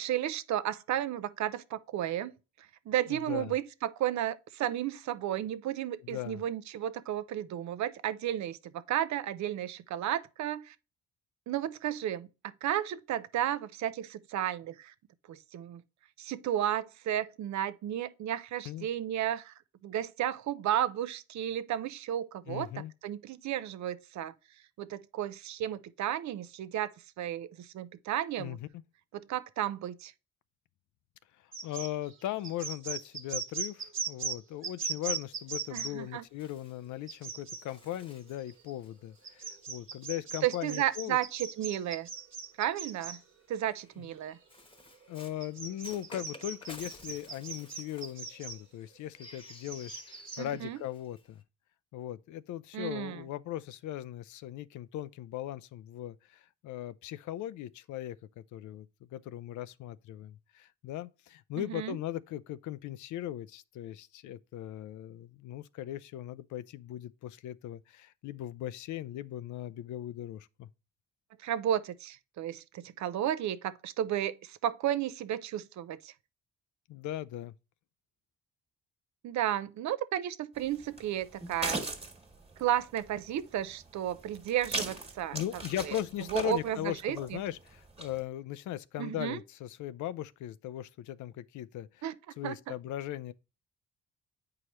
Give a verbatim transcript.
Решили, что оставим авокадо в покое, дадим ему Да. быть спокойно самим собой, не будем из Да. него ничего такого придумывать. Отдельно есть авокадо, отдельно есть шоколадка. Но вот скажи, а как же тогда во всяких социальных, допустим, ситуациях, на дне днях М. рождениях, в гостях у бабушки или там еще у кого-то, Мгм. кто не придерживается вот такой схемы питания, не следят за своей за своим питанием? Мгм. Вот как там быть? А, там можно дать себе отрыв. Вот. Очень важно, чтобы это было мотивировано наличием какой-то компании, да, и повода. Вот. Когда есть То есть ты компания и за повод за читмилы, правильно? Ты за читмилы? А, ну, как бы только если они мотивированы чем-то, то есть если ты это делаешь ради Мгм. кого-то. Вот. Это вот всё М. вопросы, связанные с неким тонким балансом в, э, психологии человека, который вот которого мы рассматриваем, да. Ну и потом Мгм. надо к к компенсировать, то есть это, ну, скорее всего, надо пойти будет после этого либо в бассейн, либо на беговую дорожку. Отработать, то есть вот эти калории, как чтобы спокойнее себя чувствовать. Да-да. Да, ну, это, конечно, в принципе, такая классная позиция, что придерживаться Ну, как я бы просто не того сторонник образа того, чтобы, жизни. знаешь, э, начинать Мгм. скандалить со своей бабушкой из-за того, что у тя там какие-то свои соображения.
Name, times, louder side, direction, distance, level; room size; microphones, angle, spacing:
voice 1, 0.0-2.3 2.9-10.7 11.5-12.3 12.6-14.9 15.3-15.8 16.2-19.5 19.8-24.3 24.8-28.6 29.1-30.1 35.7-36.2 40.4-42.1 42.6-43.2 43.5-44.4 50.4-50.8 52.7-53.2 61.6-62.0 71.4-76.1 79.2-81.9 82.6-85.4 85.8-86.0 86.3-87.4 89.0-89.4 92.0-92.1 92.4-92.7, right 11 dB, 65° right, 0.6 m, -33 dB
voice 2, 3.1-3.5 6.0-6.4 18.6-18.9 22.5-22.9 28.4-28.8 31.6-41.2 44.0-44.1 45.1-51.4 51.9-58.9 59.1-70.7 76.9-77.5 85.3-92.1 92.4-93.3, left 12 dB, 75° left, 0.5 m, -39 dB
sound 1, 31.5-34.4 34.6-35.9 37.1-37.7 38.3-38.7 39.2-43.2 44.0-44.1 45.4-48.6 49.3-50.4, right 5 dB, 40° right, 1.4 m, -39 dB
Bird, 35.2-41.7 42.6-51.4, left 2 dB, 15° left, 1.1 m, -55 dB
sound 2, 80.6-88.2, right 3 dB, 20° right, 1.6 m, -41 dB
8.4 x 4.8 x 3.0 m
cardioid pair, 90°, 30 cm